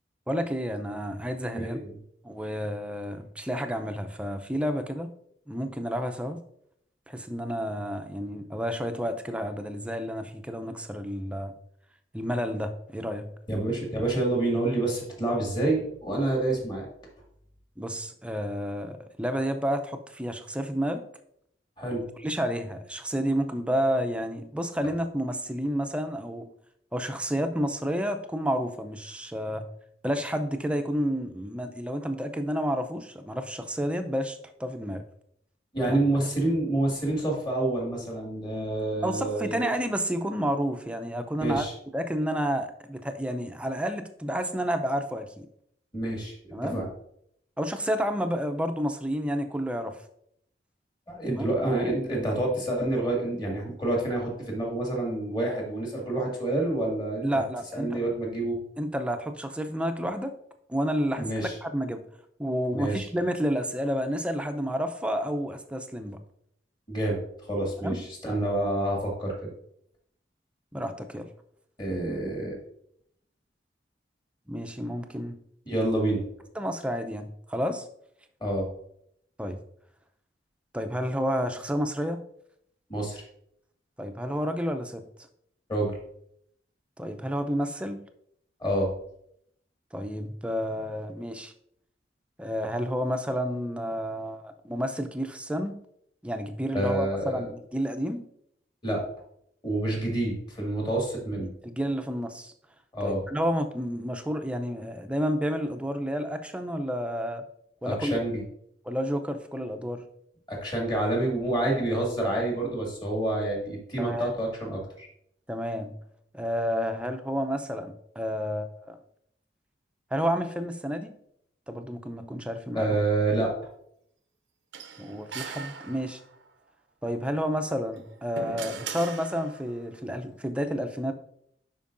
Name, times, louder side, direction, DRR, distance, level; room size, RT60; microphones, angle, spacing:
voice 1, 0.3-1.8 2.2-5.1 5.5-6.4 7.1-11.5 12.1-13.3 17.8-21.0 22.2-26.5 26.9-29.7 30.0-35.0 35.9-36.0 39.0-41.6 41.9-45.5 46.5-46.8 47.6-49.9 51.3-51.5 57.2-58.1 58.8-60.3 60.7-61.3 61.6-62.0 62.4-66.2 67.8-68.0 70.7-71.3 74.5-75.4 76.6-77.9 79.4-79.6 80.7-82.2 84.0-85.0 87.0-88.0 89.9-91.5 92.4-95.8 96.2-98.2 101.4-102.5 103.0-107.4 107.8-108.2 108.9-110.1 114.0-114.3 115.5-116.0 116.3-119.0 120.1-121.1 121.7-123.0 125.0-126.2 127.0-131.1, equal, 5° right, 7 dB, 0.5 m, -30 dB
voice 2, 1.5-1.9 13.5-16.9 21.8-22.0 35.7-39.7 41.4-41.7 45.9-46.4 46.6-46.9 51.1-57.4 57.7-58.6 61.2-61.6 62.7-63.1 66.9-69.3 71.8-72.6 75.7-76.2 78.4-78.7 82.9-83.2 85.7-86.0 88.6-88.9 96.7-97.5 98.8-99.0 99.6-101.5 102.9-103.2 107.8-108.4 110.5-115.1 122.7-123.5, right 2 dB, 25° left, -1 dB, 1.9 m, -28 dB
sound 1, 124.7-126.5 127.8-129.9, right 6 dB, 80° right, 0.6 m, -40 dB
11.0 x 4.5 x 2.6 m, 0.72 s
head